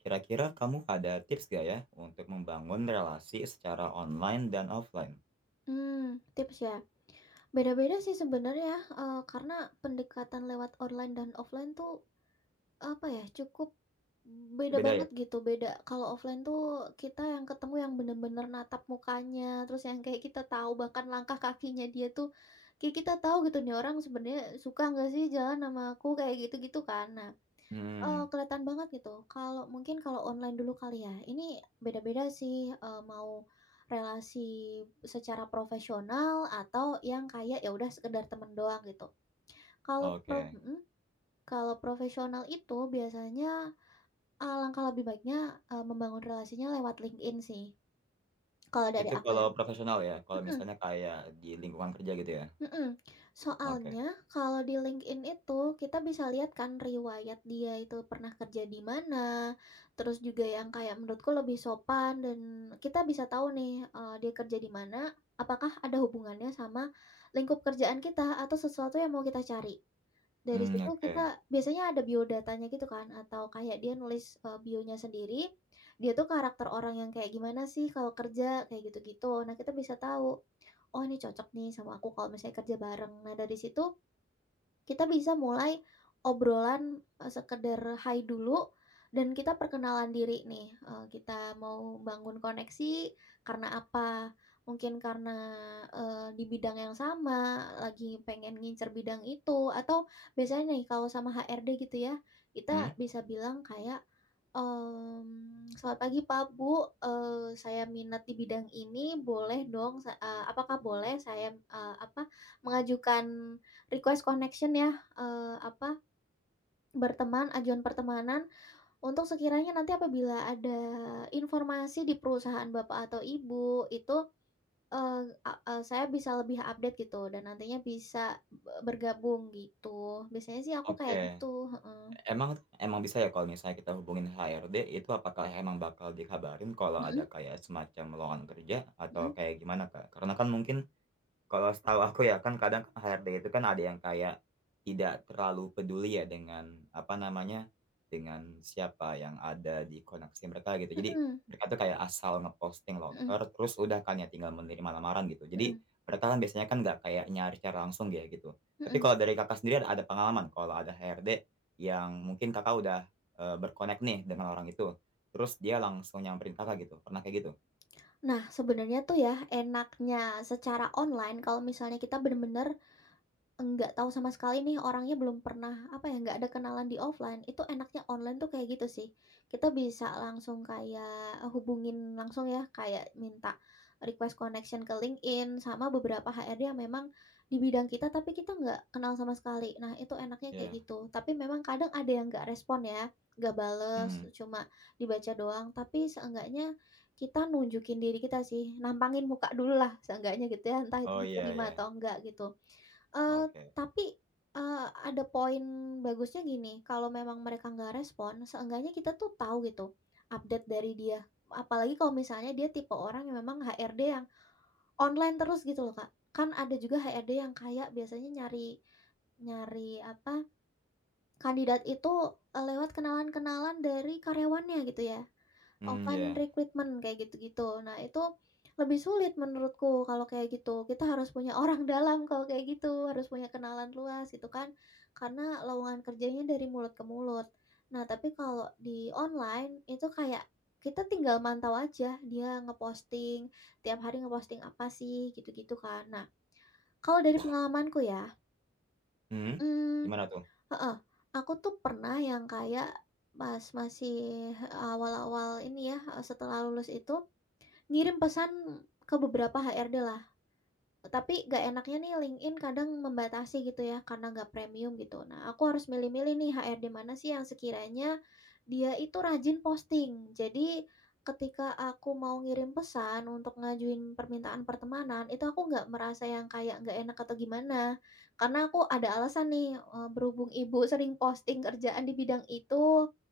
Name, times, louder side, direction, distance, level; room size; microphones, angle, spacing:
voice 1, 0.0-5.2 14.7-15.0 27.7-28.2 40.0-40.5 49.2-52.5 53.6-53.9 70.5-71.2 102.7-102.9 130.8-131.4 132.2-140.8 141.5-144.4 144.9-147.7 148.1-151.1 151.6-155.7 156.1-158.5 158.9-161.4 161.8-163.1 163.4-164.9 165.3-167.5 190.5-190.8 194.0-194.3 201.1-201.8 203.3-203.6 225.8-226.4 249.3-249.6 250.0-250.4, right 3 dB, 30° right, 0.5 m, -35 dB
voice 2, 5.7-6.8 7.1-7.2 7.5-12.0 12.8-13.7 14.3-27.3 28.0-33.4 33.9-38.9 39.5-40.8 41.5-43.7 44.4-47.7 48.7-49.5 50.5-50.6 52.7-65.1 65.5-69.7 70.4-75.5 75.8-80.4 80.9-83.9 84.9-85.8 86.2-88.7 89.1-93.1 93.5-94.3 94.7-102.2 102.7-104.0 104.5-116.0 116.9-124.2 124.9-128.4 128.7-132.2 137.0-137.3 139.2-139.3 151.1-151.4 153.1-153.4 155.6-155.8 158.8-159.1 168.0-172.7 173.6-179.1 179.6-183.5 184.0-187.1 187.5-188.2 188.5-193.1 193.4-196.7 197.2-202.5 202.8-203.5 203.8-204.1 204.5-209.9 210.3-211.2 211.5-214.3 215.0-216.1 216.3-218.8 219.4-220.4 221.4-225.3 225.8-228.3 228.8-234.3 234.5-234.7 235.2-237.4 237.9-240.4 240.8-246.3 247.0-248.3 249.6-250.1 250.7-251.0 251.3-252.9 253.3-257.2 257.9-258.8 259.1-260.2 261.1-270.8 271.4-283.1, left 2 dB, 20° left, 0.5 m, -35 dB
3.3 x 2.8 x 2.4 m
head